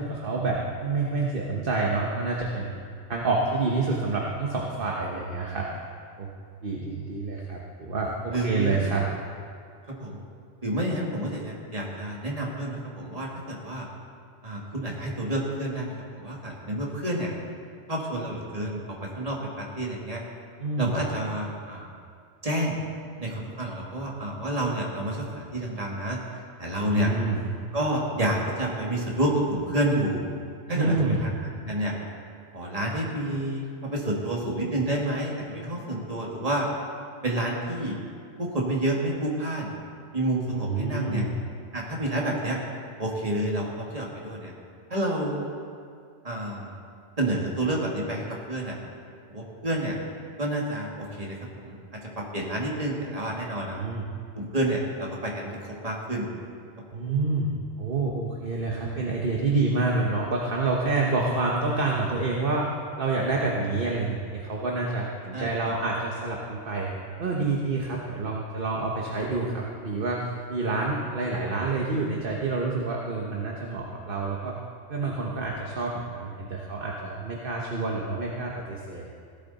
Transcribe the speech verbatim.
กับเขาแบบไม่ไม่เสียน้ำใจเนาะก็น่าจะเป็นทางออกที่ดีที่สุดสำหรับทั้งสองฝ่ายอะไรอย่างเงี้ยครับโอ้ดีดีดีเลยครับถือว่าโอเคเลยครับครับผมหรือไม่อย่างนั้นผมก็อยากจะอยากจะแนะนำด้วยนะครับผมว่าถ้าเกิดว่าอ่าคุณอาจจะให้ตัวเลือกเพื่อนได้ครับผมว่าในเมื่อเพื่อนเนี่ยชอบชวนเราเหลือเกินออกไปข้างนอกไปปาร์ตีอะไรเงี้ยอืมเราก็อาจจะอ่าแจ้งในความสัมพันธ์ของเราเพราะว่าอ่าว่าเราเนี่ยเราไม่ชอบสถานที่ดังๆนะแต่เราเนี่ยอืมก็อยากที่จะไปมีส่วนร่วมกับกลุ่มเพื่อนอยู่ถ้าเกิดเราจะไปทานอาหารกันเนี่ยขอร้านที่มีความเป็นส่วนตัวสูงนิดนึงได้ไหมอาจจะเป็นห้องส่วนตัวหรือว่าเป็นร้านที่ผู้คนไม่เยอะไม่พลุกพล่านมีมุมสงบให้นั่งเนี่ยอ่ะถ้ามีร้านแบบเนี้ยโอเคเลยเราพร้อมที่จะออกไปด้วยเนี่ยถ้าเราอ่าเสนอตัวเลือกแบบนี้ไปให้กับเพื่อนเนี่ยโอ้เพื่อนเนี่ยก็น่าจะโอเคเลยครับผมอาจจะปรับเปลี่ยนร้านนิดนึงแต่ว่าแน่นอนนะอืมกลุ่มเพื่อนเนี่ยเราก็ไปกันให้ครบมากขึ้นครับผมอืมโอ้โอเคเลยครับเป็นไอเดียที่ดีมากเลยเนาะบางครั้งเราแค่บอกความต้องการของตัวเองว่าเราอยากได้แบบนี้อะไรอย่างเงี้ยเขาก็น่าจะเห็นใจเราอาจจะสลับกันไปเออดีดีครับเดี๋ยวเราจะลองเอาไปใช้ดูครับดีว่ามีร้านหลายๆร้านเลยที่อยู่ในใจที่เรารู้สึกว่าเออมันน่าจะเหมาะกับเราแล้วก็เพื่อนบางคนก็อาจจะชอบเหมือนกันเพียงแต่เขาอาจจะไม่กล้าชวนหรือว่าไม่กล้าปฏิเสธ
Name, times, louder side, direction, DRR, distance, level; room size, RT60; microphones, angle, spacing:
voice 1, 0.0-2.7 3.1-5.7 6.2-6.3 6.6-9.0 20.6-21.0 26.8-27.4 30.7-31.2 40.5-41.3 53.6-54.0 56.9-57.5 57.8-62.7 63.0-66.9 67.2-70.2 70.5-74.6 74.9-79.0, right 3 dB, 50° right, -2 dB, 1.4 m, -28 dB
voice 2, 6.7-7.1 8.3-8.9 9.9-10.2 10.6-13.9 14.4-17.3 17.9-20.2 20.8-21.9 22.4-22.8 23.2-26.2 26.6-27.1 27.7-30.2 30.7-31.3 31.6-31.9 32.5-36.7 37.2-38.0 38.4-39.7 40.1-41.2 41.7-42.6 43.0-44.5 44.9-45.5 46.2-46.7 47.2-48.8 49.3-50.0 50.4-51.4 51.6-51.8 52.2-53.8 54.4-55.6 55.8-56.3 65.3-65.7, right 1 dB, 30° right, -3 dB, 2.2 m, -29 dB
17.5 x 11.5 x 4.2 m, 2.2 s
omnidirectional pair, 1.2 m